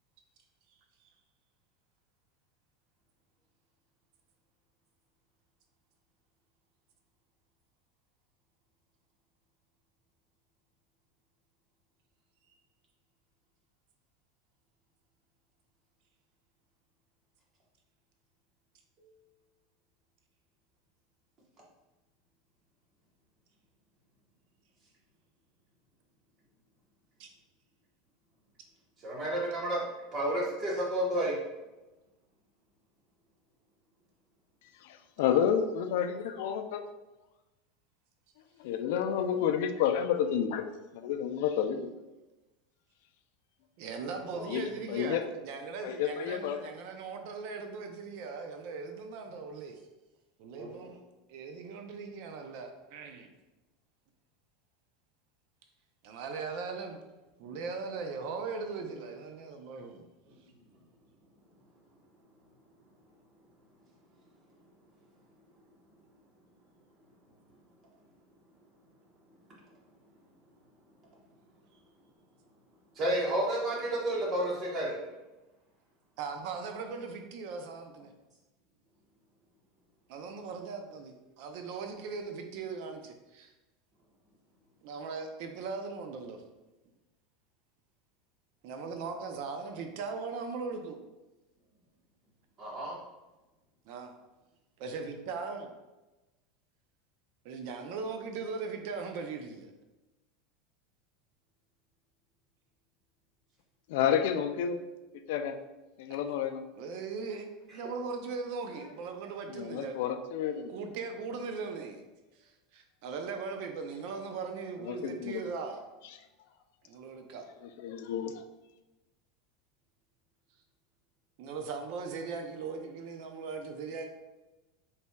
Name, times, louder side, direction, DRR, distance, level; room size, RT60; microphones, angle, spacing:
voice 1, 29.0-29.8 30.1-31.3 39.3-39.4 44.3-44.5 50.6-50.9 73.0-75.0 92.6-93.0, right 1 dB, 25° right, -3 dB, 1.0 m, -31 dB
voice 2, 34.7-36.8 38.6-40.7 40.9-41.9 44.5-45.2 45.8-46.6 103.9-104.8 105.3-105.6 106.0-106.6 109.5-110.7 114.8-115.4 117.6-118.4, left 8 dB, 65° left, 8 dB, 0.3 m, -30 dB
voice 3, 43.8-49.8 50.4-51.0 51.3-53.3 56.0-57.0 57.4-60.1 76.2-78.1 80.1-83.5 84.8-86.4 88.6-91.0 93.9-94.1 94.8-95.7 97.4-99.7 106.7-110.1 110.7-112.0 112.3-115.8 116.8-117.4 121.4-124.1, right 4 dB, 55° right, 5 dB, 0.5 m, -39 dB
5.3 x 3.3 x 2.2 m, 1.1 s
supercardioid pair, 165°, 0 cm